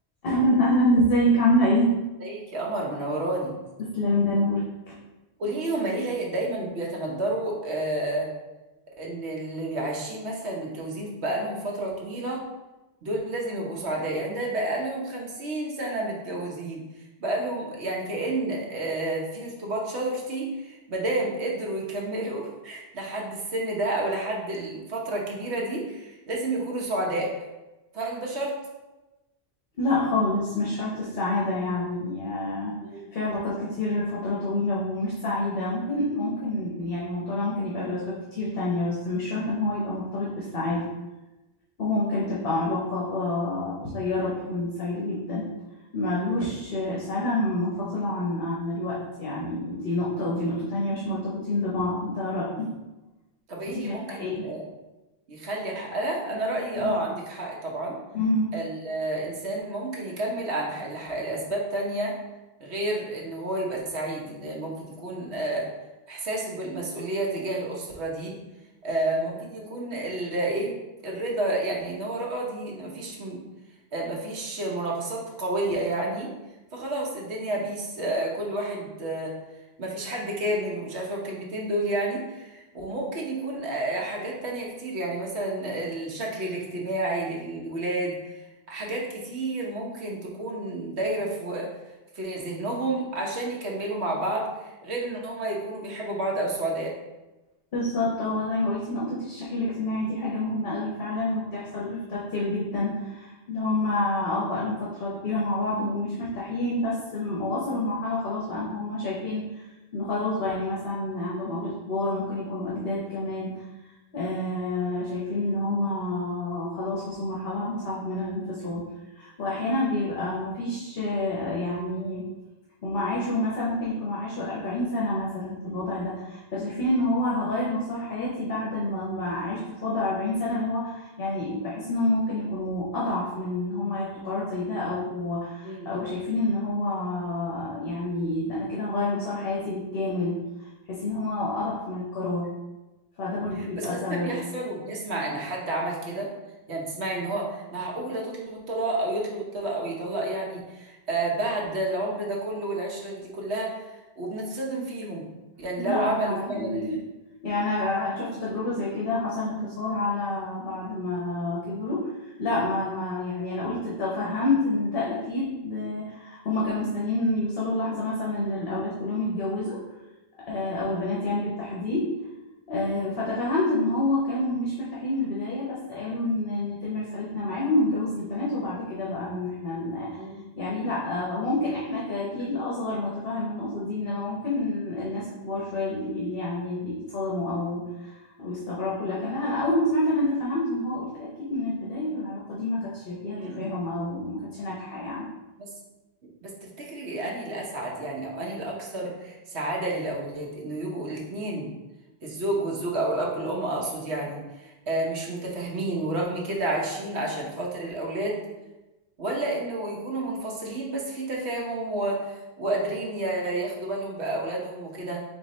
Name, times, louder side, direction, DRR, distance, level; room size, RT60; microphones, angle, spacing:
voice 1, 0.2-1.9 3.8-5.0 29.8-32.7 33.1-40.8 41.8-45.4 45.9-52.7 53.7-54.5 56.8-57.0 58.1-58.5 97.7-109.6 109.9-113.6 114.1-118.8 119.2-122.3 122.8-142.5 143.2-144.3 155.8-157.0 157.4-169.8 170.5-172.1 172.7-180.2 180.6-195.3, left 1 dB, 60° left, -6 dB, 1.1 m, -28 dB
voice 2, 2.2-3.6 5.4-8.3 9.0-12.4 13.0-16.8 17.2-27.3 27.9-28.6 32.8-33.0 52.6-52.7 53.5-54.6 55.3-57.9 58.5-62.2 62.6-65.7 66.1-68.3 68.8-70.8 71.0-73.4 73.9-76.3 76.7-79.3 79.8-88.2 88.7-91.7 92.1-96.9 118.6-118.7 135.6-135.9 143.4-146.3 146.7-155.3 155.6-157.0 180.1-180.4 193.3-193.7 195.6-195.7 196.2-196.5 196.8-201.7 202.2-208.4 209.2-215.2, right 2 dB, 75° right, -2 dB, 1.2 m, -30 dB
3.8 x 3.4 x 4.1 m, 1.1 s
omnidirectional pair, 1.1 m